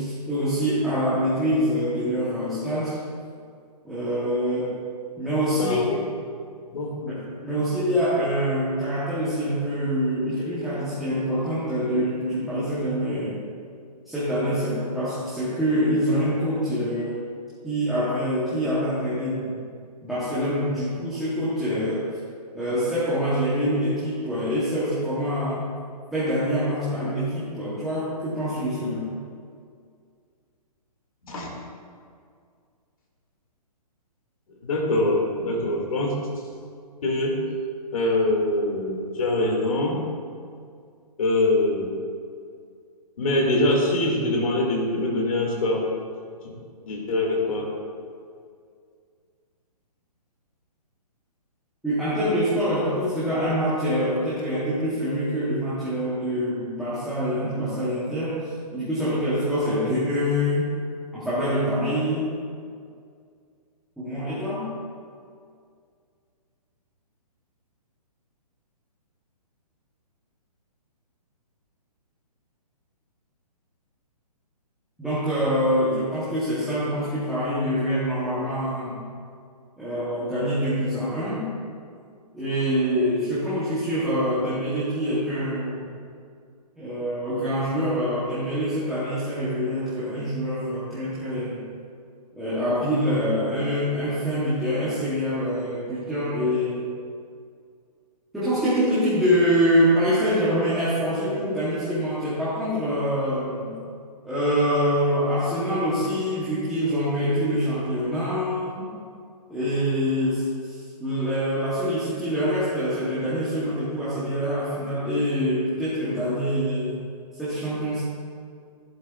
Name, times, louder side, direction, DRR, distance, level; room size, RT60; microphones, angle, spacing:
voice 1, 0.0-3.0 3.8-4.7 5.2-6.0 7.0-13.4 14.1-17.2 17.6-19.6 20.0-22.0 22.5-25.6 26.1-29.1 51.8-60.7 61.1-62.3 64.0-64.7 75.0-79.0 79.8-81.5 82.3-85.9 86.8-91.6 92.3-96.9 98.3-103.8 104.2-108.9 109.5-117.0 117.3-118.0, equal, ahead, -12 dB, 0.8 m, -25 dB
voice 2, 5.6-6.0 6.7-6.9 31.2-31.5 34.5-36.1 37.0-37.4 37.9-40.0 41.2-41.9 43.2-45.8 46.4-46.5 46.9-47.7, left 2 dB, 60° left, -1 dB, 2.0 m, -23 dB
13.0 x 11.0 x 2.3 m, 2.2 s
hypercardioid pair, 175°, 21 cm